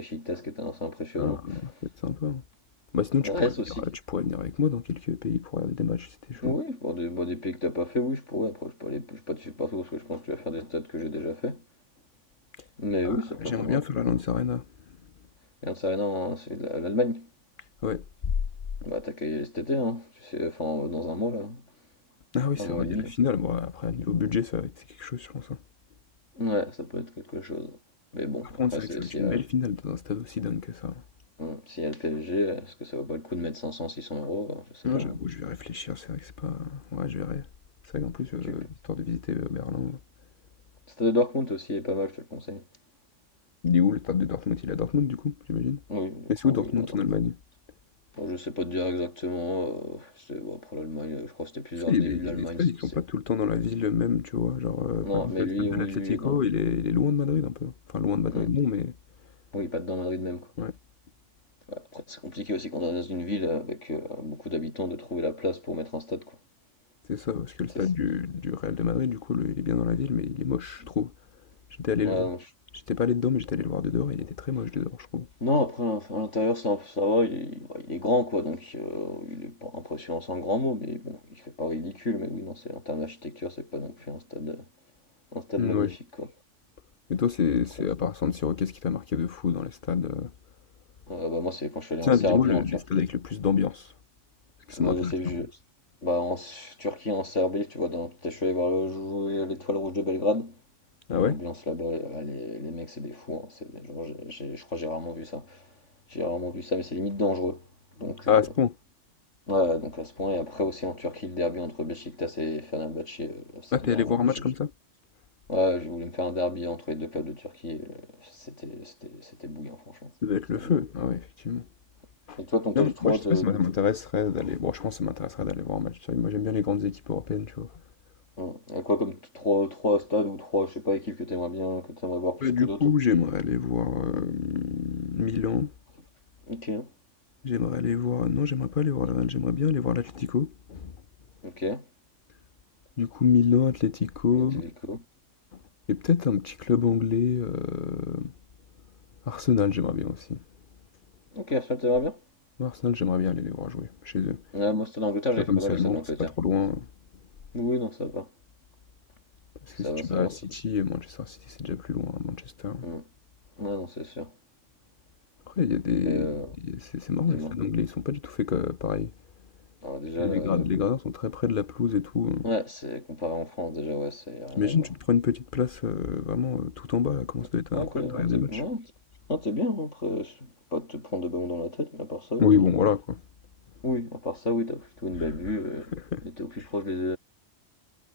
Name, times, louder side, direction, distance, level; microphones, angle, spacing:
voice 1, 0.0-1.4 3.2-3.8 6.4-11.6 12.8-13.8 15.6-17.3 18.8-21.6 22.6-23.2 26.3-27.8 28.1-29.4 31.4-35.2 38.5-38.6 41.0-42.6 45.9-46.9 48.2-52.7 54.9-56.4 58.3-58.5 59.5-60.5 61.7-66.4 67.8-67.9 72.0-72.4 75.4-84.7 85.3-86.3 91.1-92.6 94.7-95.5 96.0-100.6 101.1-105.6 106.1-107.7 108.0-108.3 109.5-114.2 115.5-120.1 120.6-120.8 122.4-123.5 128.4-132.8 136.5-136.9 141.4-141.9 144.3-145.0 151.3-152.2 154.5-156.3 157.5-158.3 159.8-160.3 162.8-163.0 163.6-164.3 166.1-166.5 167.2-167.5 169.8-170.6 172.4-174.9 177.7-178.8 179.3-182.5 183.8-186.0 186.2-187.2, left 2 dB, 65° left, 5.7 m, -30 dB
voice 2, 1.2-1.7 2.0-2.4 2.9-3.5 4.1-6.5 12.6-12.7 13.0-14.6 17.8-18.0 22.3-25.6 28.6-31.0 34.8-37.5 37.8-40.0 43.6-45.8 46.3-47.4 51.8-58.9 60.6-60.7 67.1-71.1 71.8-72.2 72.7-75.3 85.6-85.9 87.1-90.3 92.0-93.9 94.7-95.4 101.1-101.4 108.3-108.7 113.7-114.7 120.2-121.7 122.3-122.4 122.8-127.7 132.4-135.7 137.4-140.9 143.0-144.7 145.9-148.3 149.3-150.4 152.6-154.4 155.5-156.9 159.7-162.8 165.5-169.1 170.2-172.5 174.6-178.6 182.4-183.2 185.9-186.2 186.6-186.7, left 7 dB, 45° left, 1.0 m, -27 dB
omnidirectional pair, 1.3 m